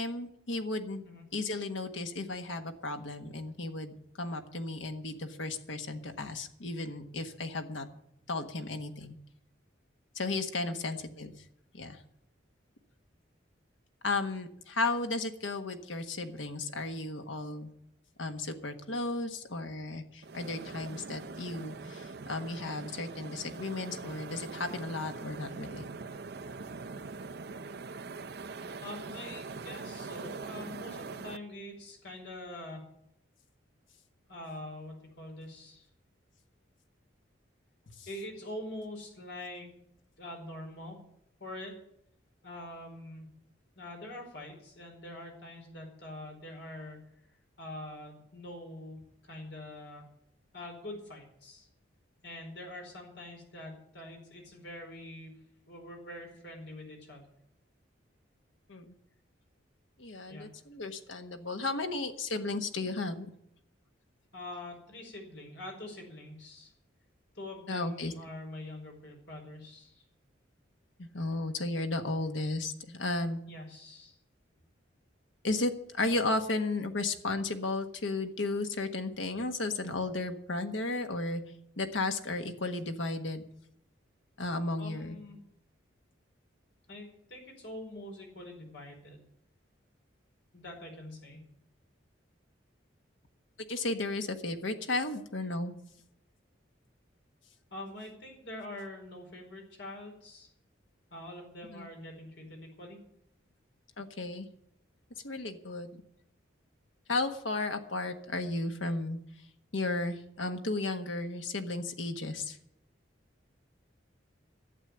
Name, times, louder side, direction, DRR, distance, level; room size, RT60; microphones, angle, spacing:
voice 1, 0.0-1.0 1.3-7.9 8.3-9.2 10.1-11.3 11.7-12.0 14.0-17.7 18.2-25.9 58.7-58.9 60.0-63.3 67.7-68.1 71.0-73.4 75.4-81.4 81.8-83.4 84.4-85.2 93.7-95.7 101.7-101.9 104.0-104.5 105.2-105.9 107.1-109.2 109.7-112.6, left 2 dB, 80° left, 6 dB, 1.4 m, -34 dB
sound 1, 20.2-31.4, right 4 dB, 55° right, 0.6 m, -43 dB
voice 2, 28.8-32.8 34.3-35.9 38.1-39.7 40.2-41.0 41.4-41.8 42.4-43.3 43.8-47.0 47.6-50.1 50.5-51.7 52.2-55.4 55.7-57.2 60.3-60.5 64.3-66.7 67.3-70.0 73.5-74.2 84.8-85.4 86.9-89.2 90.5-91.4 97.7-100.5 101.1-103.0, left 1 dB, 65° left, 2 dB, 4.7 m, -44 dB
11.5 x 8.3 x 9.7 m, 0.76 s
head